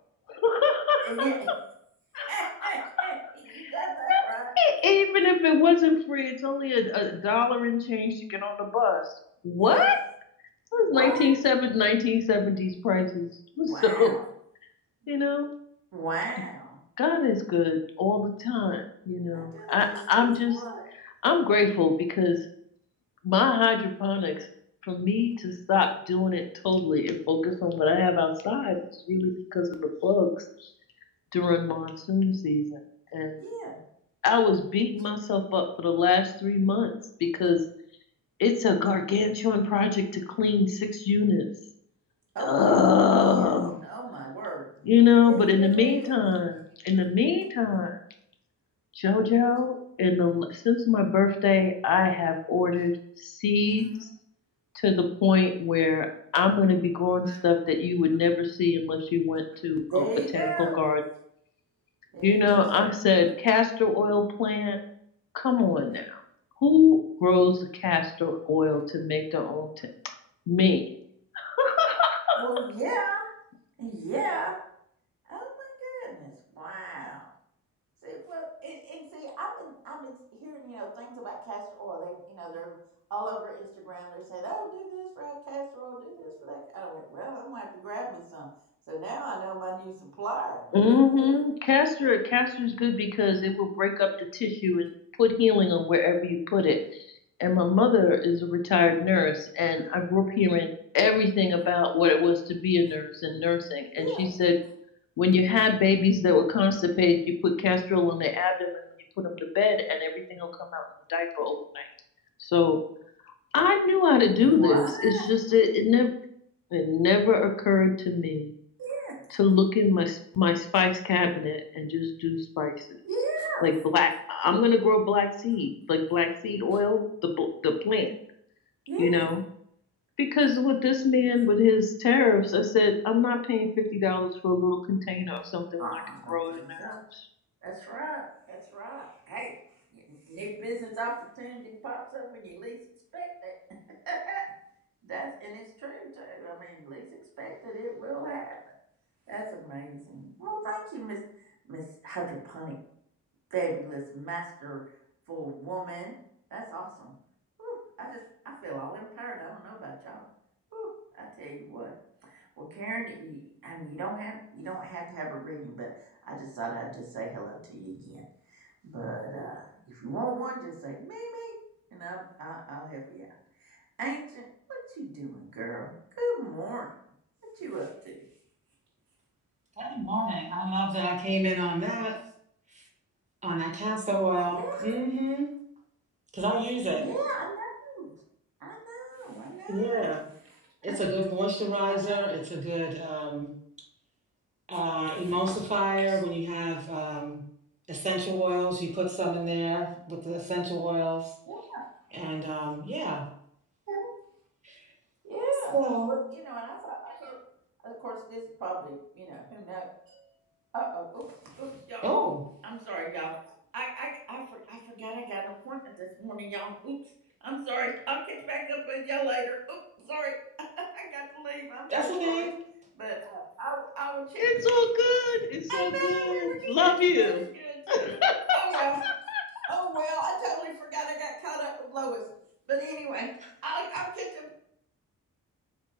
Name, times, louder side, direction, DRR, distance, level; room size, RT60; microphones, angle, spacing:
voice 1, 0.3-1.1 2.1-2.3 3.6-3.7 4.1-4.2 4.6-9.0 9.4-10.0 10.7-13.3 13.6-14.1 15.1-15.5 17.0-20.6 21.0-22.4 23.2-24.5 24.8-28.8 29.1-29.7 30.0-30.7 31.3-32.8 33.1-33.4 34.2-36.9 37.2-37.6 38.4-41.5 42.4-43.8 44.9-48.0 49.0-52.9 53.2-53.9 54.7-56.1 56.3-60.0 60.3-61.0 62.2-64.8 65.3-66.2 66.6-69.7 70.5-70.8 71.3-72.5 90.7-94.9 95.2-97.0 97.4-100.7 100.9-104.5 105.2-108.7 109.2-111.9 112.4-112.8 113.5-116.1 116.7-118.5 119.4-122.9 123.6-128.1 129.0-129.4 130.2-136.0 136.3-137.2 224.4-227.4 227.9-229.7, left 6 dB, 60° left, 7 dB, 0.6 m, -24 dB
voice 2, 1.0-1.4 2.3-3.1 3.5-4.5 9.6-9.9 10.9-11.3 13.5-14.2 15.9-16.8 19.3-20.9 33.4-33.8 42.3-43.5 43.8-44.8 45.2-46.2 52.7-52.8 57.2-57.4 59.9-60.8 62.1-62.8 72.4-73.3 73.8-74.6 75.3-77.3 78.0-82.7 83.1-88.5 88.9-91.4 104.0-104.3 114.4-115.2 118.8-119.1 123.0-123.7 126.7-126.8 128.9-129.3 135.8-137.0 137.6-139.5 139.9-142.8 143.1-143.5 144.1-144.4 145.0-148.6 149.3-151.2 151.7-152.7 153.5-154.8 155.3-156.1 156.5-157.1 157.6-158.2 158.4-160.2 160.7-160.9 161.2-161.9 162.2-168.2 168.5-171.5 171.9-173.3 173.6-174.4 174.7-176.9 177.4-178.2 184.5-185.0 186.9-188.1 188.6-190.1 190.9-191.0 191.9-192.3 195.3-195.5 196.1-196.2 201.5-201.8 203.9-204.1 205.2-205.7 206.0-207.4 207.8-210.2 210.7-212.0 212.6-217.0 217.4-220.3 220.8-222.5 223.0-224.6 225.7-228.1 228.5-229.0 229.7-232.2 232.7-233.3 233.6-234.5, right 3 dB, 65° right, -1 dB, 1.4 m, -35 dB
voice 3, 179.8-182.2 182.7-182.8 183.4-185.5 186.3-187.0 189.7-190.3 190.8-193.5 194.7-197.4 197.9-201.3 202.1-203.2 204.6-204.8 205.7-206.1 212.0-212.4 221.9-222.5, right 1 dB, 20° right, 1 dB, 1.3 m, -29 dB
4.2 x 2.8 x 2.8 m, 0.66 s
supercardioid pair, 45°, 38 cm